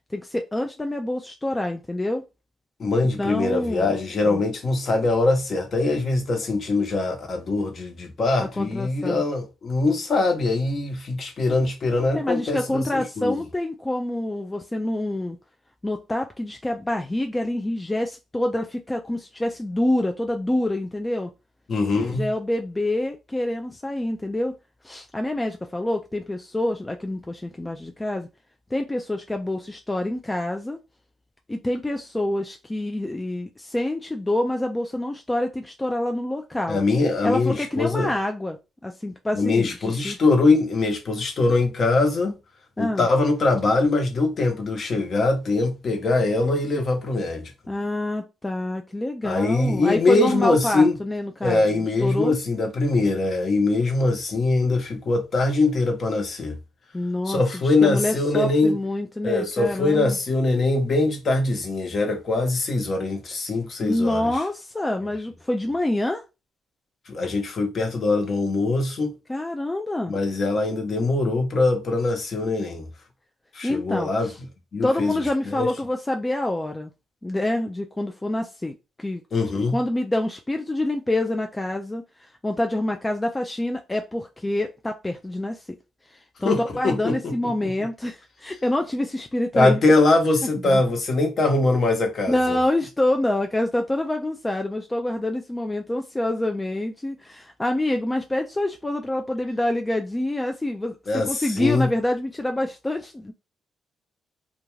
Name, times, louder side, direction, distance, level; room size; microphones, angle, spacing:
voice 1, 0.1-2.2 3.2-3.9 4.2-4.4 8.4-9.2 12.1-15.4 15.8-21.3 22.1-24.6 24.8-28.3 28.7-30.8 31.5-36.8 37.2-38.6 38.8-40.2 42.8-43.1 47.7-52.4 56.9-60.2 63.8-66.2 69.3-70.1 73.6-74.4 74.8-76.9 77.2-79.2 79.7-85.8 86.1-89.8 90.6-90.8 92.3-103.3, left 1 dB, 15° left, 0.3 m, -26 dB
voice 2, 2.8-13.4 21.7-22.3 36.7-38.1 39.3-42.4 42.8-47.5 49.2-51.0 51.4-56.6 57.3-58.8 59.2-64.3 67.1-69.2 70.1-72.9 73.5-74.3 74.7-75.7 79.3-79.8 86.4-87.3 87.6-87.7 89.5-92.6 101.1-101.9, left 3 dB, 50° left, 0.9 m, -22 dB
2.4 x 2.3 x 3.1 m
cardioid pair, 90°, 0 cm